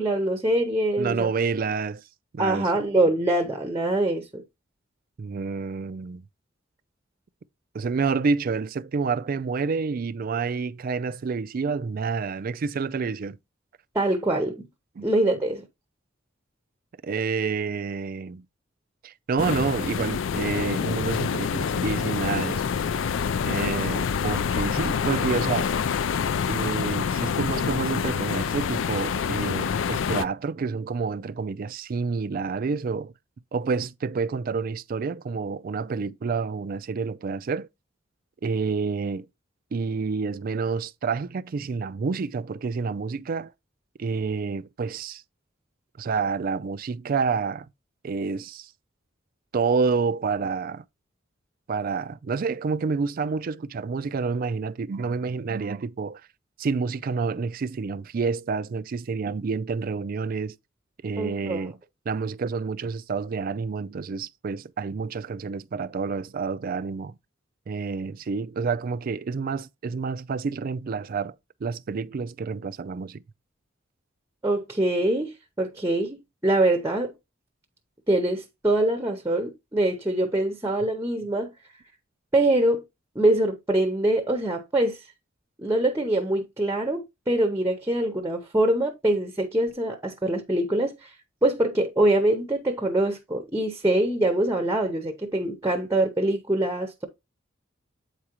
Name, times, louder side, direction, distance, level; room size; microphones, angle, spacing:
voice 1, 0.0-1.3 2.4-4.4 13.9-14.6 15.0-15.6 61.2-61.7 74.4-77.1 78.1-81.5 82.3-82.8 83.2-85.0 85.6-91.1 91.4-97.1, right 1 dB, 15° right, 0.7 m, -24 dB
voice 2, 1.0-2.0 2.3-2.7 5.2-6.2 7.7-13.4 15.0-15.1 17.0-18.4 19.0-22.6 23.4-25.7 26.5-33.1 33.5-37.7 38.4-39.3 39.7-43.5 44.0-45.2 46.0-47.7 48.0-48.7 49.5-50.8 51.7-56.2 56.6-60.6 61.0-61.8 62.1-67.1 67.7-71.3 71.6-73.2, right 5 dB, 45° right, 0.4 m, -28 dB
sound 1, 19.4-30.2, left 6 dB, 70° left, 0.4 m, -27 dB
8.0 x 4.9 x 2.9 m
head